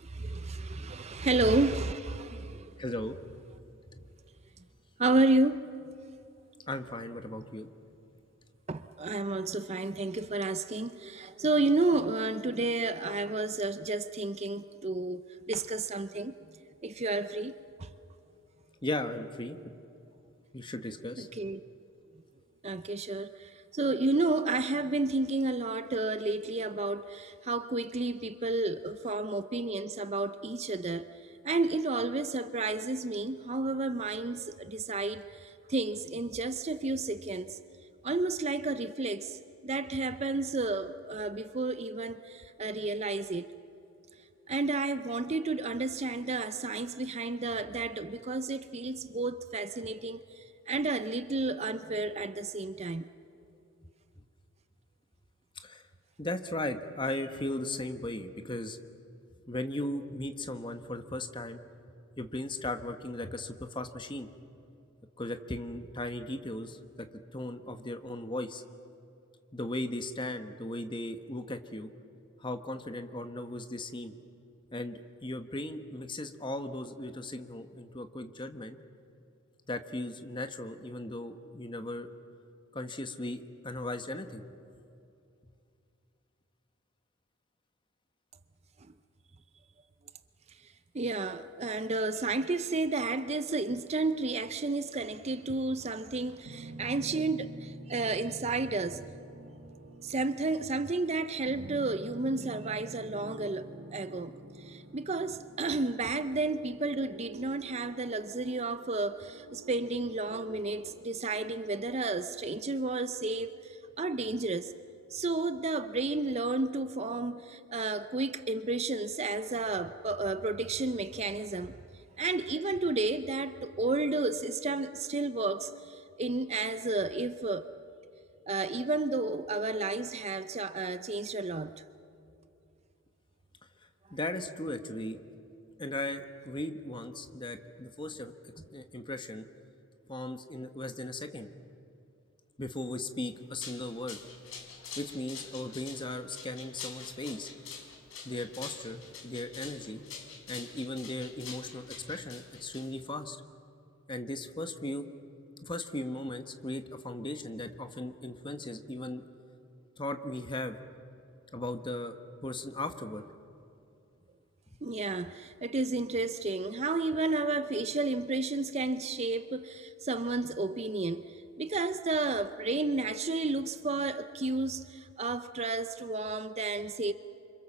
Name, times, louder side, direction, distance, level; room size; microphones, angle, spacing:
voice 1, 0.0-2.7 5.0-5.6 8.7-16.3 16.8-17.9 21.2-21.6 22.6-31.1 31.4-37.6 38.0-39.4 39.6-43.5 44.5-53.1 90.9-99.0 100.0-104.3 104.6-114.7 115.1-121.8 122.2-127.7 128.5-131.7 164.8-171.3 171.6-177.1, right 2 dB, 30° right, 0.6 m, -31 dB
voice 2, 2.8-3.2 3.9-4.0 6.7-7.7 18.8-19.6 20.5-21.3 55.6-55.8 56.2-58.8 59.5-61.6 62.2-64.3 65.2-66.8 67.3-68.6 69.5-71.9 72.4-74.1 74.7-78.8 79.7-82.1 82.7-84.5 134.1-135.2 135.8-138.3 138.7-139.4 140.1-141.5 142.6-144.2 145.0-147.5 148.2-150.0 150.5-153.4 154.1-155.1 155.6-159.2 160.0-160.8 161.5-162.1 162.4-163.2, left 1 dB, 25° left, 1.3 m, -37 dB
sound 1, 96.4-112.1, right 1 dB, 90° right, 1.8 m, -48 dB
sound 2, 143.4-153.2, left 6 dB, 85° left, 4.0 m, -46 dB
29.0 x 26.0 x 7.4 m
head